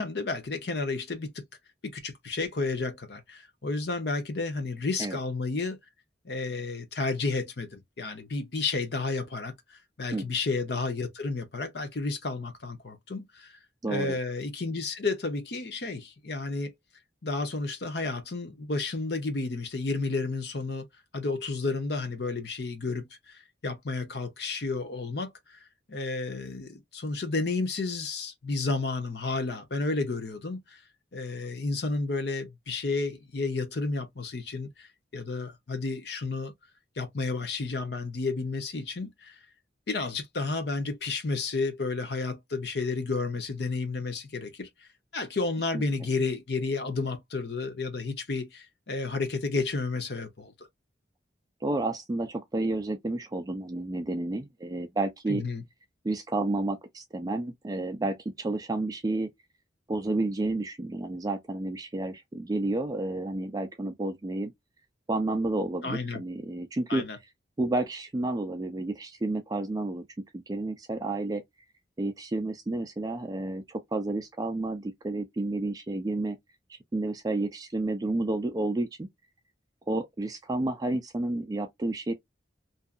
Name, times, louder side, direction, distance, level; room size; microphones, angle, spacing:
voice 1, 0.0-1.4 1.8-5.8 6.2-13.6 13.9-16.7 17.2-20.9 21.1-25.6 25.9-30.8 31.1-34.9 35.1-36.5 37.0-39.4 39.9-44.7 45.1-50.5 55.3-55.6 65.8-66.2 66.9-67.2, left 3 dB, 60° left, 0.7 m, -31 dB
voice 2, 13.8-14.2 45.7-45.8 51.6-55.4 56.0-59.3 59.9-64.5 65.1-67.0 67.6-70.1 70.3-71.4 72.0-76.4 76.9-79.1 79.9-82.1, right 2 dB, 20° right, 0.3 m, -30 dB
2.6 x 2.4 x 2.4 m
head